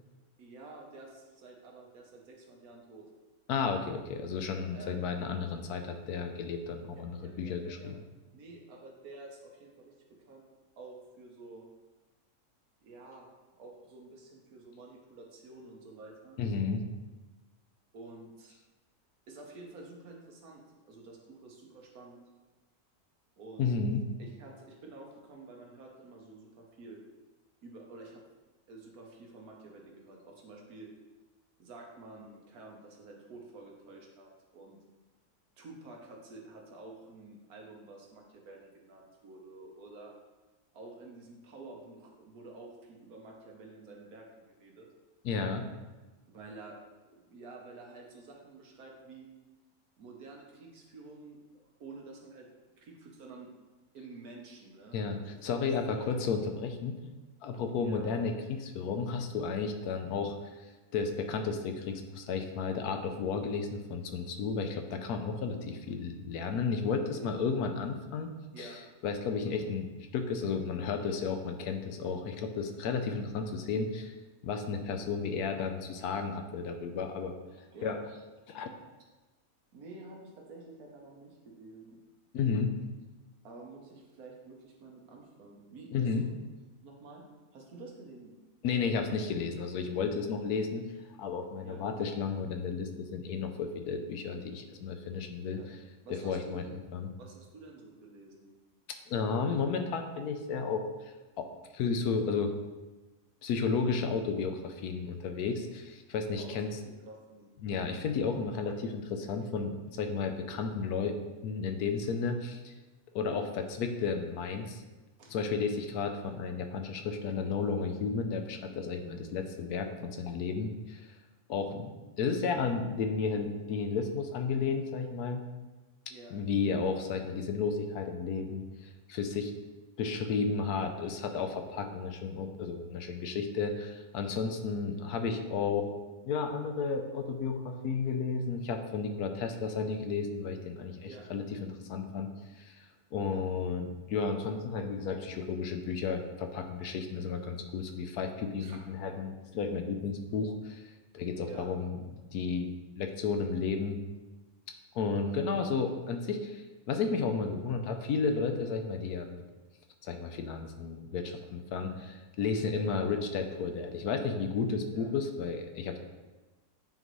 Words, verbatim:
Ja, der ist seit, aber der ist seit sechshundert Jahren tot. Ah, okay, okay. Also schon, sag ich mal, in einer anderen Zeit hat der gelebt, dann auch Ja, andere ja, Bücher geschrieben. ja. Nee, aber der ist auf jeden Fall richtig bekannt, auch für so, ja, auch so ein bisschen für so Manipulation und so weiter. Mhm. Und ist auf jeden Fall super interessant. Also das Buch ist super spannend. Und Mhm. ich, hat, ich bin darauf gekommen, weil man hört immer so super viel über, oder ich habe äh, super viel von Machiavelli gehört. Auch zum Beispiel sagt man, keine Ahnung, dass er seinen Tod vorgetäuscht hat. Und Tupac hatte, hatte auch ein Album, was Machiavelli genannt wurde. Oder auch in diesem Powerbuch wurde auch viel über Machiavelli und seine Werke geredet. Ja. Weil er, ja, weil er halt so Sachen beschreibt wie moderne Kriegsführung, ohne dass man halt Krieg führt, sondern im Menschen. Ne? Ja. Sorry, aber kurz zu unterbrechen. Apropos Ja, moderne Kriegsführung, hast du eigentlich dann auch das bekannteste Kriegsbuch, sag ich mal, The Art of War gelesen von Sun Tzu? Weil ich glaube, da kann man auch relativ viel lernen. Ich wollte das mal irgendwann anfangen, ja, weil es, glaube ich, echt ein Stück ist. Also man hört es ja auch, man kennt es auch. Ich glaube, das ist relativ interessant zu sehen, was eine Person wie er dann zu sagen hat will darüber. Aber ja. ja. Nee, habe ich tatsächlich leider noch nicht gelesen. Mhm. Aber muss ich vielleicht wirklich mal mit anfangen. Wie, wie ist es Mhm. nochmal? Hast du das gelesen? Nee, nee, ich habe es nicht gelesen. Also ich wollte es noch lesen, aber auf meiner Ja, Warteschlange oder in der Liste sind eh noch voll viele Bücher, die ich erstmal finishen will, ja. Was bevor ich hast neu du, anfange. was hast du denn so gelesen? Ja, momentan bin ich sehr auf, auf für so, also psychologische Autobiografien unterwegs. Ich weiß nicht, kennst Autobiografien. ja, ich finde die auch immer relativ interessant von, sag ich mal, bekannten Leuten in dem Sinne oder auch verzwickte Minds. Zum Beispiel lese ich gerade von einem japanischen Schriftsteller No Longer Human, der beschreibt, dass, sag ich mal, das letzte Werk von seinem Leben auch, es ist sehr an den Nihil- Nihilismus angelehnt, sag ich mal, Ja, wie er auch, sag ich mal, die Sinnlosigkeit im Leben für sich beschrieben hat. Es hat auch verpackt in einer schönen, also in einer schönen Geschichte. Ansonsten habe ich auch ja, andere Autobiografien gelesen. Ich habe von Nikola Tesla seine gelesen, weil ich den eigentlich echt ja, relativ interessant fand. Und ja, ansonsten halt, wie gesagt, psychologische Bücher, verpackte Geschichten ist immer ganz cool, so wie Five People You Meet in Heaven, das ist gleich mein Lieblingsbuch. Da geht es auch ja, darum, die Lektion im Leben. Und genau, so an sich, was ich mich auch mal gewundert habe, viele Leute, sag ich mal, die ja mit, sag ich mal, Finanzen, Wirtschaft anfangen, lesen immer Rich Dad Poor Dad. Ich weiß nicht, wie gut das Buch ja. ist, weil ich habe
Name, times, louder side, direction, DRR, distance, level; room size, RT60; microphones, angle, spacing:
voice 1, 0.4-3.1 4.7-5.1 6.9-7.9 8.3-10.5 10.8-11.7 12.8-13.3 13.5-16.4 17.9-18.6 19.3-22.2 23.4-23.8 24.2-27.0 27.6-28.2 28.7-30.9 31.6-34.8 35.6-40.1 40.7-44.9 46.3-46.8 47.1-49.3 50.0-51.4 51.8-52.5 52.8-53.5 53.9-56.1 57.8-58.1 66.9-67.3 68.5-68.8 77.7-78.2 79.7-82.0 83.4-86.3 86.8-87.2 87.5-88.3 91.6-91.8 95.5-95.7 96.0-96.6 97.2-98.5 106.4-106.6 106.8-107.5 113.2-113.5 115.2-115.3 126.1-126.3 141.0-141.3 143.2-143.4 148.6-148.8 151.4-151.7 161.4-161.5 164.9-165.1, right 3 dB, 75° right, 0 dB, 1.5 m, -50 dB
voice 2, 3.5-8.0 16.4-16.8 23.6-24.1 45.2-45.7 54.9-57.0 57.4-60.3 60.9-68.3 68.6-68.7 69.0-74.1 74.4-77.3 77.8-78.0 78.5-78.7 82.3-82.8 85.9-86.3 88.6-90.9 91.2-95.6 96.1-96.7 96.9-97.1 99.1-100.8 101.4-101.5 101.7-102.5 103.4-106.7 107.6-111.2 111.4-112.7 113.1-114.8 115.3-121.1 121.5-125.4 126.3-128.6 129.1-129.5 130.0-135.9 136.2-142.3 142.6-142.9 143.1-150.8 151.1-152.0 152.3-154.0 154.9-159.4 160.0-166.0, left 5 dB, 85° left, 6 dB, 1.2 m, -33 dB
8.9 x 3.9 x 3.1 m, 1.2 s
omnidirectional pair, 1.6 m